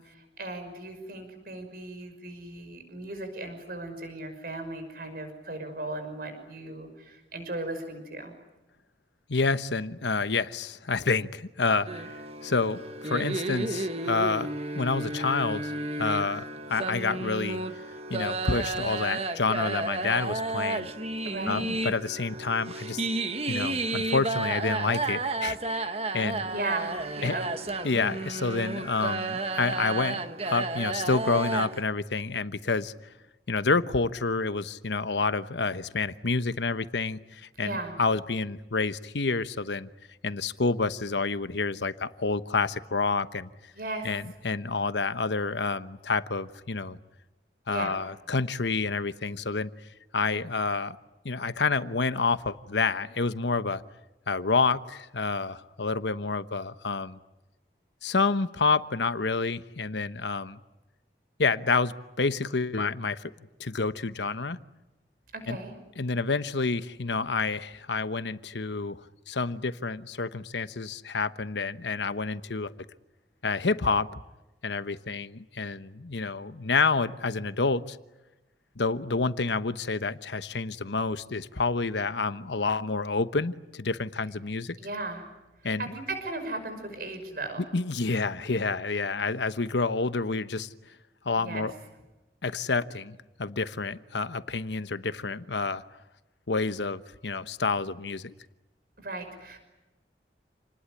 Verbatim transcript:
And do you think maybe the music influence in your family kind of played a role in what you enjoy listening to? Yes and, uh, yes, I think. Uh, so, for instance, uh, when I was a child, uh, I I got really, you know, pushed all that genre that my dad was playing, um, Right. but at the same time, I just you know, unfortunately, I didn't like it. And Yeah, eh yeah. yeah, so then, um, I I went up, you know, still growing up and everything, and because, you know, their culture, it was, you know, a lot of, uh, Hispanic music and everything, and Yeah. I was being raised here, so then in the school buses, all you would hear is, like, the old classic rock and and Yes. and all that other, um, type of, you know, Yeah. uh, country and everything, so then I, uh, you know, I kinda went off of that. It was more of a a rock, uh, a little bit more of a, um some pop, but not really, and then, um yeah, that was basically my my f to go-to genre, and Okay. and then eventually, you know, I I went into some different circumstances happened, and and I went into, like, uh, hip hop and everything, and, you know, now as an adult, the the one thing I would say that has changed the most is probably that I'm a lot more open to different kinds of music, Yeah. I and think that kind of happens with age, Y though. y yeah, yeah, yeah. As as we grow older, we're just a lot more Yes. accepting of different, uh, opinions or different, uh, ways of, you know, styles of music. Right.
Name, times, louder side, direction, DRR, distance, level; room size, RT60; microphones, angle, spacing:
voice 1, 0.0-8.3 21.2-21.7 26.4-27.4 37.6-38.0 43.7-44.1 47.7-48.0 65.3-65.8 84.8-85.3 85.8-87.6 91.4-91.7 99.0-99.6, right 2 dB, 55° right, 7 dB, 5.8 m, -36 dB
voice 2, 9.3-14.5 14.7-17.6 18.1-20.9 21.5-23.1 23.5-26.5 27.2-27.4 27.8-32.9 33.5-39.9 40.2-43.5 44.0-47.0 47.7-49.7 50.1-51.0 51.2-53.8 54.3-57.2 58.0-60.6 61.4-63.3 63.6-64.6 65.5-65.6 66.0-69.0 69.3-72.7 73.4-74.2 74.6-78.0 78.8-84.8 85.6-86.0 87.7-90.7 91.2-91.7 92.4-95.8 96.5-98.3, left 4 dB, 85° left, 13 dB, 1.1 m, -28 dB
sound 1, 11.9-31.8, right 2 dB, 35° right, 1.3 m, -32 dB
29.0 x 20.0 x 10.0 m, 1.0 s
head